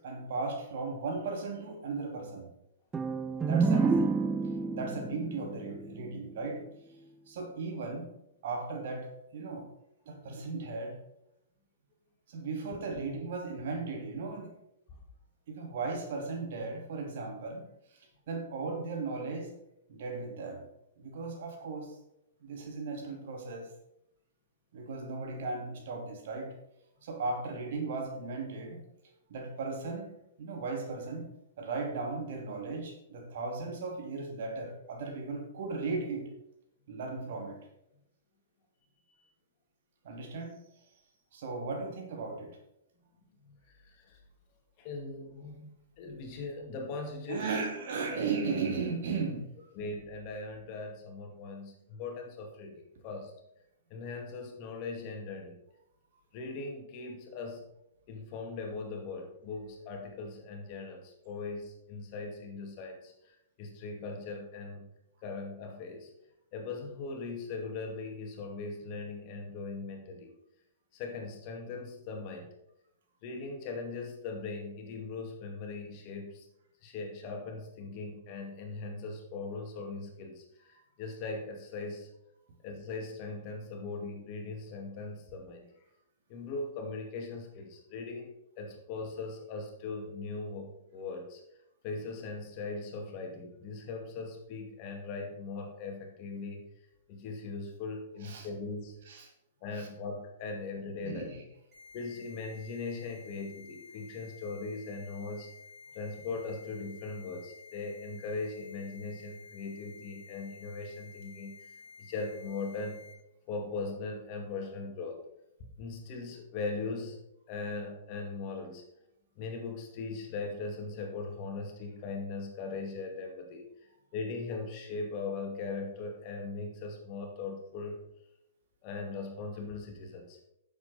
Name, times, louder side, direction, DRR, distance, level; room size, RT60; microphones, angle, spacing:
voice 1, 0.0-2.5 3.4-4.1 4.7-6.7 7.3-8.1 8.4-9.7 10.1-11.0 12.3-14.6 15.5-19.5 19.9-20.7 21.0-22.0 22.4-23.7 24.7-26.5 27.0-28.8 29.3-31.3 31.6-36.3 36.9-37.6 40.0-40.6 41.3-42.6 47.3-49.7 98.2-98.5 99.1-99.3 99.7-99.9 101.0-101.4, right 4 dB, 65° right, 2 dB, 2.6 m, -36 dB
Ascending Harp, 2.9-6.6, right 4 dB, 15° right, 0.6 m, -29 dB
voice 2, 43.4-44.2 44.8-47.6 49.7-53.3 53.9-55.6 56.3-57.7 58.1-64.9 65.2-66.1 66.5-70.3 70.9-72.5 73.2-76.5 76.8-82.1 82.6-85.7 86.3-91.4 91.8-96.7 97.1-99.0 99.6-101.3 101.9-105.5 105.9-111.7 112.0-113.1 113.5-115.2 115.8-117.2 117.5-118.8 119.4-123.7 124.1-128.0 128.8-130.4, left 3 dB, 45° left, 3 dB, 2.4 m, -39 dB
sound 1, 101.7-113.1, left 4 dB, 30° right, 4.3 m, -53 dB
9.7 x 7.5 x 4.2 m, 0.80 s
hypercardioid pair, 120°, 0 cm